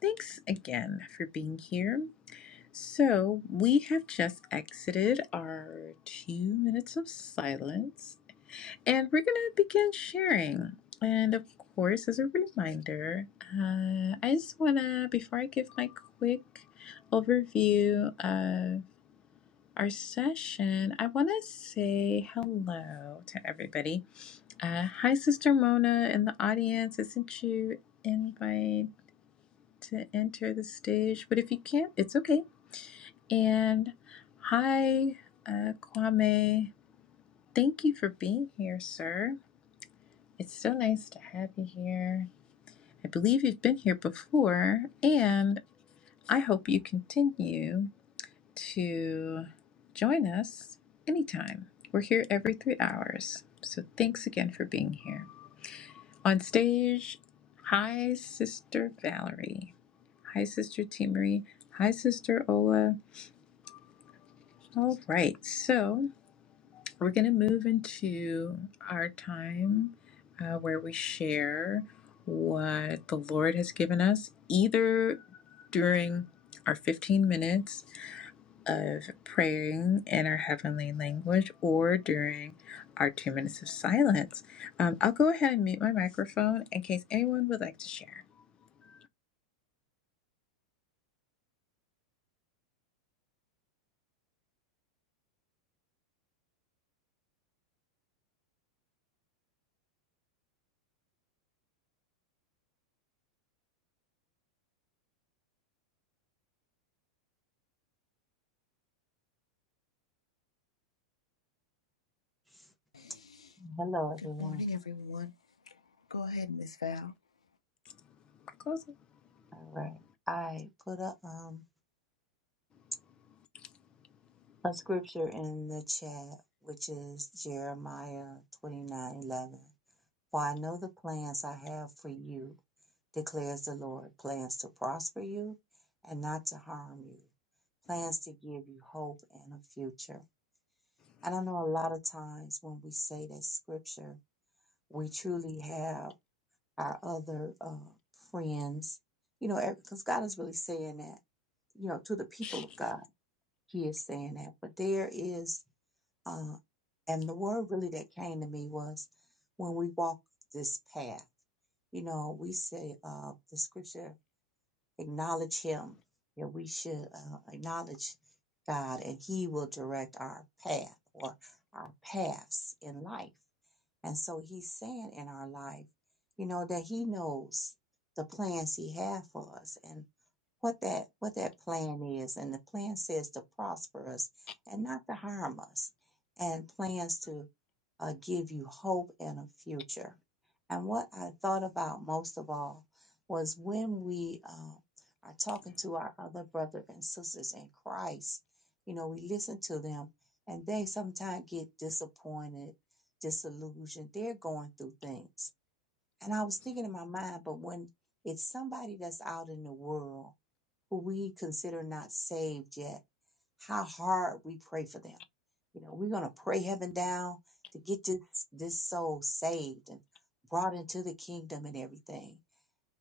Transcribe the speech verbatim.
Thanks again for being here. So we have just exited our two minutes of silence, and we're going to begin sharing. And of course, as a reminder, uh, I just want to, before I give my quick overview of our session, I want to say hello to everybody. Uh, hi, Sister Mona in the audience. I sent you an invite to enter the stage, but if you can't, it's okay. And hi, uh, Kwame. Thank you for being here, sir. It's so nice to have you here. I believe you've been here before, and I hope you continue to join us anytime. We're here every three hours. So thanks again for being here. On stage, hi, Sister Valerie. Hi, Sister T. Marie. Hi, Sister Ola. All right, so we're going to move into our time uh, where we share what the Lord has given us, either during our fifteen minutes of praying in our heavenly language or during our two minutes of silence. Um, I'll go ahead and mute my microphone in case anyone would like to share. Hello, Good everyone. morning, everyone. Go ahead, Miss Val. Close it. All right. I put a um a scripture in the chat, which is Jeremiah twenty nine eleven. For I know the plans I have for you, declares the Lord, plans to prosper you and not to harm you, plans to give you hope and a future. And I know a lot of times when we say that scripture, we truly have our other uh, friends, you know, because God is really saying that, you know, to the people of God, He is saying that. But there is, uh, and the word really that came to me was when we walk this path, you know, we say uh, the scripture, acknowledge Him. Yeah, we should uh, acknowledge God, and He will direct our path or our paths in life. And so He's saying in our life, you know, that He knows the plans He has for us and what that what that plan is. And the plan says to prosper us and not to harm us, and plans to uh, give you hope and a future. And what I thought about most of all was when we uh, are talking to our other brothers and sisters in Christ, you know, we listen to them and they sometimes get disappointed, disillusioned. They're going through things. And I was thinking in my mind, but when it's somebody that's out in the world who we consider not saved yet, how hard we pray for them. You know, we're going to pray heaven down to get this, this soul saved and brought into the kingdom and everything.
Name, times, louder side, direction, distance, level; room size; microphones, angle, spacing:
voice 1, 0.0-8.1 8.5-10.8 11.0-11.4 11.8-18.8 19.8-27.8 28.0-28.9 29.8-32.4 32.7-36.7 37.5-39.4 40.5-42.3 43.1-45.6 46.2-47.9 48.2-48.3 48.6-49.5 49.9-50.7 51.1-51.7 51.9-57.2 57.6-59.7 60.2-61.4 61.7-63.3 63.7-63.8 64.7-66.1 66.7-69.9 70.4-71.9 72.3-76.2 76.7-78.3 78.6-88.2 88.8-89.0 118.7-118.8 152.4-152.6, left 8 dB, 30° left, 0.6 m, -30 dB
voice 2, 112.9-113.6 114.2-117.1, left 4 dB, 90° left, 0.4 m, -38 dB
voice 3, 113.6-114.6 119.5-120.0 120.3-121.6 124.6-126.4 126.6-129.7 130.3-132.5 133.1-135.6 136.0-137.2 137.9-140.2 141.2-144.2 144.9-146.1 146.8-147.9 148.3-149.0 149.4-151.2 151.7-153.0 153.7-155.6 156.3-156.6 157.1-159.0 159.6-160.2 160.5-161.2 161.9-164.1 165.0-166.0 166.4-168.1 168.7-173.3 174.0-175.9 176.4-177.7 178.2-180.0 180.6-184.3 184.7-185.9 186.4-187.5 188.0-190.1 190.7-192.8 193.3-194.8 195.2-198.4 198.9-200.1 200.5-202.7 203.2-205.5 206.2-207.9 208.2-210.3 210.9-213.0 213.6-215.2 215.7-217.4 217.7-218.2 218.5-220.0 220.5-222.4, left 1 dB, ahead, 0.8 m, -38 dB
2.8 x 2.4 x 3.4 m
hypercardioid pair, 95°, 3 cm